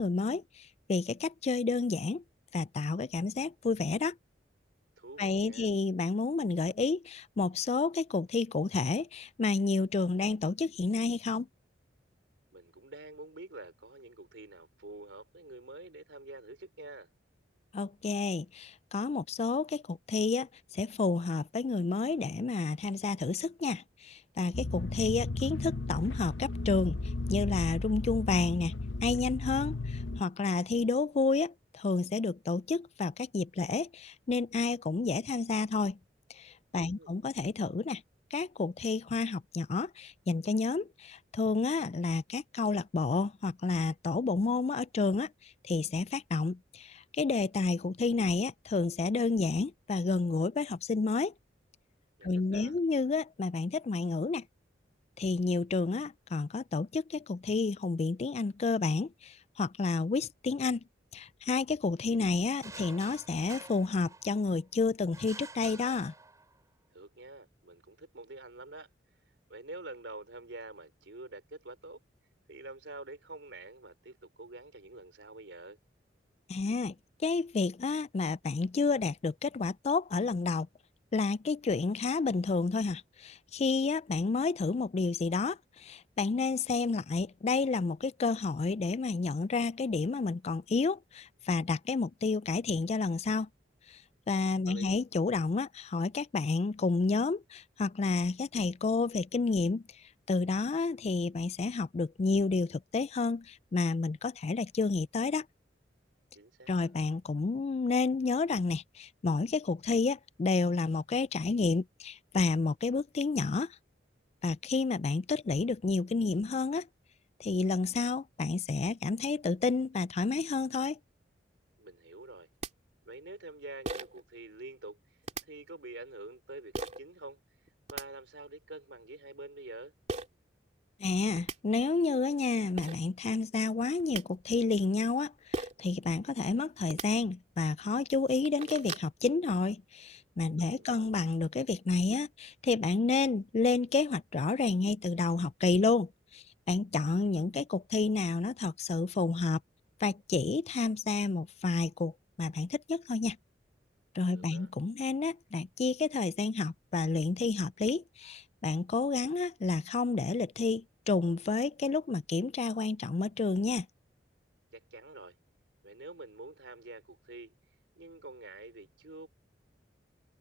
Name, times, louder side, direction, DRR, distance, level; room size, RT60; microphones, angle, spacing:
voice 1, 0.0-2.2 2.5-4.2 5.2-11.5 17.7-27.0 27.3-28.7 29.0-36.0 36.3-38.0 38.3-45.3 45.6-51.3 52.2-54.4 55.2-60.8 61.1-66.1 76.5-76.9 77.2-80.7 81.1-93.5 93.9-94.0 94.3-99.8 100.3-105.5 106.7-113.8 114.4-116.9 117.4-121.0 131.0-149.6 150.0-152.1 152.4-153.4 154.1-163.9, left 4 dB, 35° left, 0.3 m, -30 dB
voice 2, 5.0-5.7 12.5-17.1 36.7-37.1 52.2-52.8 66.9-68.9 69.5-72.0 72.5-75.8 94.6-94.9 106.4-106.9 121.8-122.5 123.1-125.0 125.4-127.4 127.9-129.9 140.6-141.1 154.3-154.7 164.7-165.4 165.8-167.5 168.0-169.3, right 2 dB, 90° right, 3.8 m, -47 dB
sound 1, 24.5-30.2, left 2 dB, 85° left, 0.8 m, -35 dB
sound 2, 62.6-64.6 65.1-66.7, right 3 dB, 20° right, 4.1 m, -49 dB
sound 3, 122.3-122.4 122.6-122.7 123.9-124.2 125.2-125.4 126.7-127.0 127.7-128.0 130.1-130.3 131.0-131.1 131.4-131.6 132.4-132.5 132.8-133.0 133.8-134.2 135.5-135.8 136.8-137.1 137.7-137.8 138.2-139.1, right 3 dB, 40° right, 3.1 m, -37 dB
open air
head